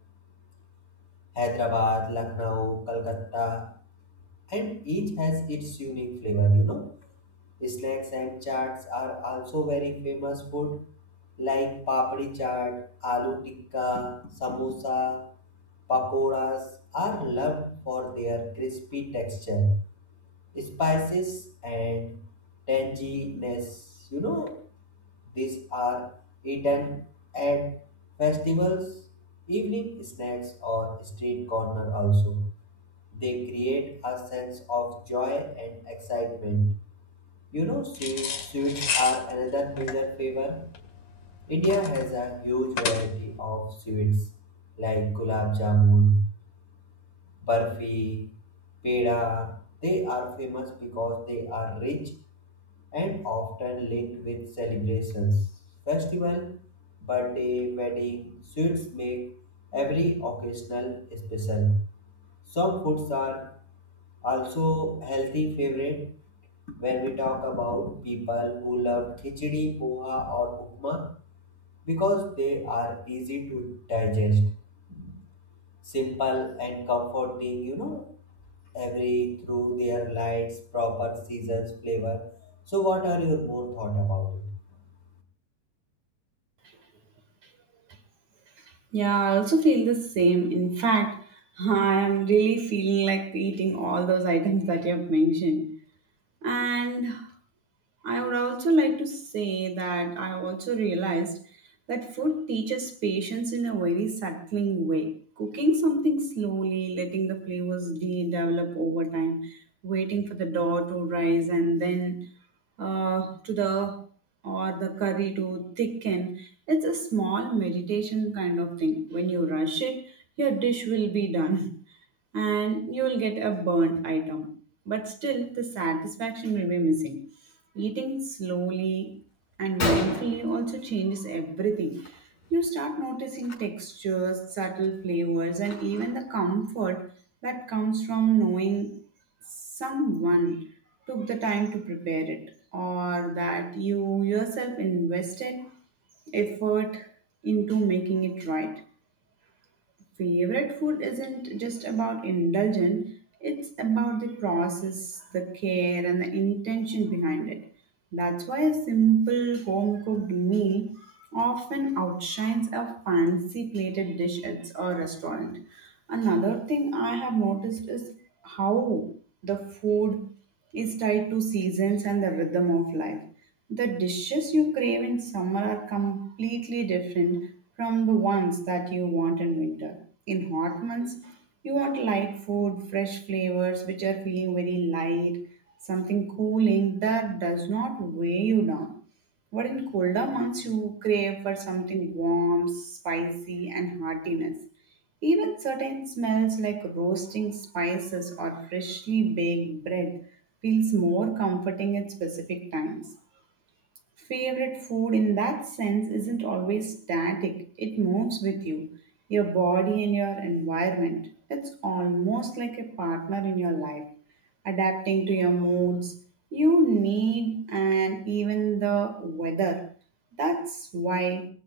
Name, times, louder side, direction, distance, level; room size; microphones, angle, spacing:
voice 1, 1.4-3.7 4.5-6.8 7.6-10.8 11.4-15.2 15.9-19.7 20.5-22.2 22.7-24.6 25.3-26.1 26.4-27.0 27.3-27.7 28.2-29.0 29.5-32.4 33.1-36.7 37.5-40.6 41.5-44.2 44.8-46.2 47.4-48.2 48.8-49.5 49.8-52.0 52.9-55.4 55.9-56.6 57.0-59.2 59.7-61.8 62.5-63.5 64.2-66.0 66.8-71.1 71.8-74.4 74.9-75.1 75.9-78.0 78.7-84.5, equal, 25° left, 4.7 m, -28 dB
sound 1, 38.0-43.4, left 6 dB, 85° left, 4.0 m, -32 dB
voice 2, 88.9-95.7 96.4-97.3 98.0-101.4 101.9-109.6 109.8-112.2 112.8-114.0 114.4-120.0 120.4-121.7 122.3-124.5 124.9-127.2 127.8-129.2 129.6-132.2 132.5-137.1 137.4-138.9 139.8-140.6 141.1-142.5 142.7-145.7 146.3-147.1 147.4-148.8 150.2-153.1 153.4-157.6 158.1-161.0 161.3-168.1 168.4-169.1 169.4-170.2 170.7-173.2 173.7-177.5 177.8-180.0 180.3-181.3 181.6-185.4 185.9-188.9 189.5-194.6 195.2-200.2 200.6-203.1 204.3-208.9 209.3-214.1 214.7-216.1 216.5-219.9 220.4-221.5, right 3 dB, 60° right, 3.5 m, -27 dB
Gunshot gunfire, 129.1-129.2 129.5-129.6 129.8-131.4 131.7-132.1 132.3-132.6 133.4-133.6 134.1-134.2 134.6-136.2, left 1 dB, 55° left, 7.8 m, -32 dB
26.5 x 22.0 x 2.5 m
omnidirectional pair, 3.6 m